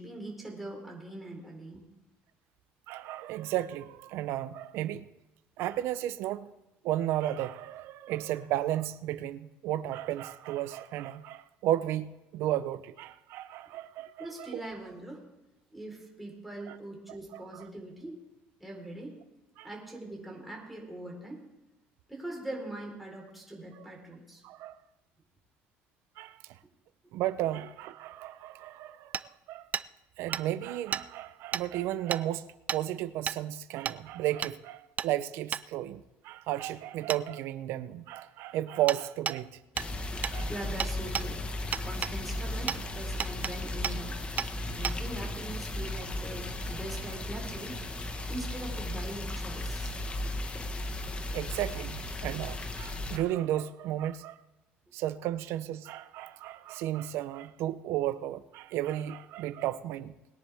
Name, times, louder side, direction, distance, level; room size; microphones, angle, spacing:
voice 1, 0.0-1.9 14.2-15.2 15.7-18.2 18.6-19.2 19.6-21.4 22.1-24.4 40.5-41.4 41.8-44.2 44.7-47.8 48.3-49.9, right 1 dB, ahead, 4.3 m, -42 dB
voice 2, 2.9-5.1 5.6-6.5 6.8-14.6 16.7-16.8 17.3-17.6 19.6-19.7 24.4-24.8 26.2-26.4 27.1-29.7 30.2-39.5 40.3-40.5 51.3-54.4 54.9-60.1, right 13 dB, 75° right, 0.7 m, -33 dB
Hammer, 29.1-29.2 29.7-29.9 30.3-30.4 30.9-31.0 31.5-31.7 32.1-32.2 32.7-32.8 33.3-33.4 33.9-34.0 34.4-34.5 35.0-35.1 35.5-35.6 37.1-37.2 38.9-39.0 39.3-39.4 39.8-39.9 40.2-40.4 40.8-41.3 41.7-42.1 42.7-42.8 43.2-43.5 43.8-44.0 44.4-44.5 44.8-45.0, right 7 dB, 35° right, 0.4 m, -32 dB
sound 1, 39.8-53.2, left 1 dB, 25° left, 1.4 m, -36 dB
21.0 x 10.0 x 3.6 m
cardioid pair, 110°, 4 cm